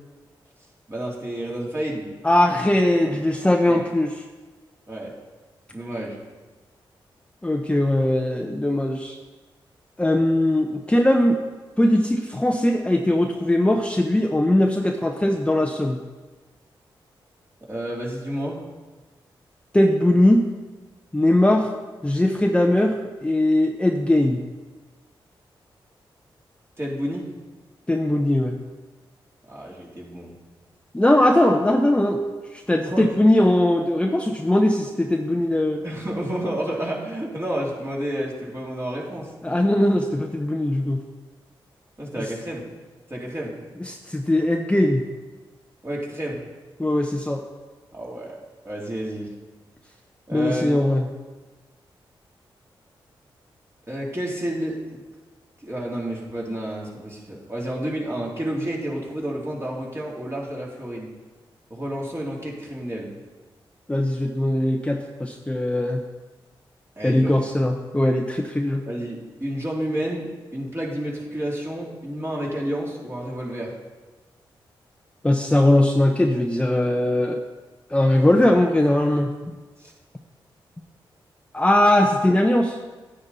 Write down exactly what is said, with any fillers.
Bah non, c'était Redon Fade. Arrête, je le savais en plus. Ouais, dommage. Ok, ouais, dommage. Euh, quel homme politique français a été retrouvé mort chez lui en mille neuf cent quatre-vingt-treize dans la Somme? Euh, vas-y, dis-moi. Ted Bundy, Neymar, Jeffrey Dahmer et Ed Gein. Ted Bundy? Ted Bundy, ouais. Ah, j'ai été bon. Non, attends, non, non, non. Tu t'as dit oh. Ted Bundy en réponse ou tu demandais si c'était Ted Bundy le... Non, je te demandais, je t'ai pas demandé en réponse. Ah non, non, non, c'était pas Ted Bundy du coup. Non, c'était la quatrième. C'était la quatrième. C'était Ed Gein. Ouais, quatrième. Ouais, ouais, c'est ça. Ah ouais, vas-y, vas-y. Non, euh... c'est en vrai. Euh, quel c'est le... Ah non, mais je peux pas te... Non, c'est pas possible. Vas-y, en deux mille un, quel objet a été retrouvé dans le ventre d'un requin au large de la Floride, relançant une enquête criminelle? Vas-y, je vais te demander les quatre parce que... Elle, elle est corse là. Ouais, elle est très très dure. Vas-y. Une jambe humaine, une plaque d'immatriculation, une main avec alliance ou un revolver? Bah, si ça relance une enquête, je vais dire euh, un revolver en vrai, normalement. Ah, c'était une alliance.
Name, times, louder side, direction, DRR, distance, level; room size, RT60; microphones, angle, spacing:
voice 1, 0.9-2.1 3.0-3.2 3.7-3.8 4.9-5.1 5.7-6.2 17.7-18.6 26.8-27.3 29.5-30.3 32.9-33.1 35.8-39.3 42.0-42.6 43.1-43.5 45.8-46.4 47.9-48.4 48.6-49.3 50.3-50.8 53.9-55.0 55.6-61.1 61.7-63.2 67.0-67.4 68.9-73.7 79.8-79.9 82.3-82.4, right 1 dB, 25° right, -4 dB, 3.0 m, -30 dB
voice 2, 2.2-4.2 7.4-9.2 10.0-11.4 11.8-16.0 19.7-20.5 21.1-21.7 22.0-24.4 27.9-28.5 30.9-32.2 32.5-35.8 39.4-41.0 43.8-45.1 46.8-47.4 50.3-51.1 63.9-66.0 67.0-68.8 75.2-77.4 77.9-79.3 81.5-82.8, left 1 dB, 10° left, 3 dB, 0.8 m, -20 dB
9.7 x 8.8 x 4.1 m, 1.3 s
cardioid pair, 50°, 9 cm